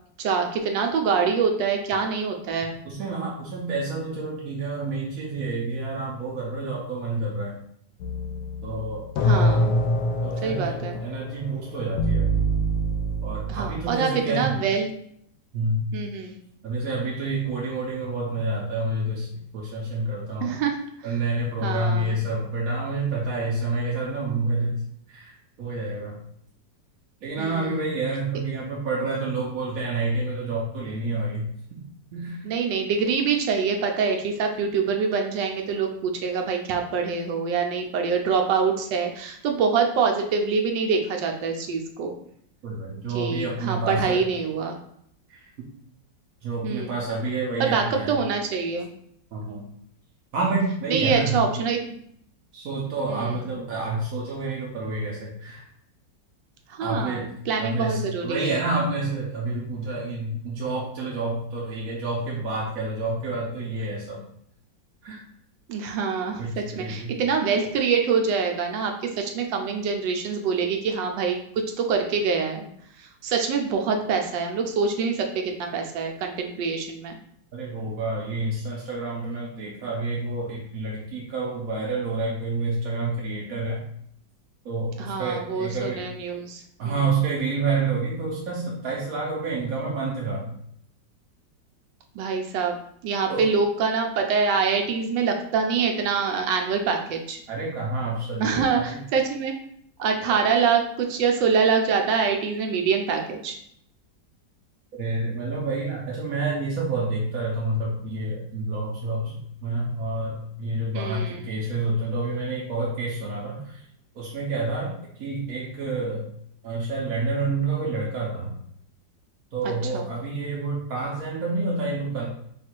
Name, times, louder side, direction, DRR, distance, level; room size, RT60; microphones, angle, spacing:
voice 1, 0.2-2.7 9.2-9.8 10.4-11.0 13.5-14.9 15.9-16.4 20.4-20.9 21.6-22.2 27.4-27.7 32.4-42.1 43.1-44.8 46.6-46.9 47.6-48.9 50.9-51.8 53.1-53.3 56.7-58.6 65.7-71.4 71.8-72.7 73.0-77.2 85.0-87.0 92.1-92.8 93.0-97.4 98.4-99.5 100.0-103.6 110.9-111.5 119.6-120.1, right 5 dB, 80° right, 3 dB, 1.3 m, -25 dB
voice 2, 2.8-7.6 8.6-9.1 10.2-12.3 13.2-14.5 15.5-15.8 16.6-19.3 19.5-20.5 21.0-24.7 25.1-26.2 27.2-31.8 32.1-32.5 42.6-44.2 45.3-45.5 46.4-48.2 49.3-49.6 50.3-51.4 52.5-55.6 56.8-57.3 57.6-64.2 65.0-65.2 66.4-67.1 77.5-83.8 84.6-86.0 86.8-90.6 93.3-93.4 97.5-99.0 100.3-100.4 104.9-113.8 114.1-114.9 115.2-116.2 116.6-118.5 119.5-122.3, right 2 dB, 60° right, -4 dB, 1.0 m, -28 dB
sound 1, 8.0-13.9, equal, 75° left, 1.1 m, -25 dB
3.9 x 2.4 x 4.4 m, 0.69 s
omnidirectional pair, 2.0 m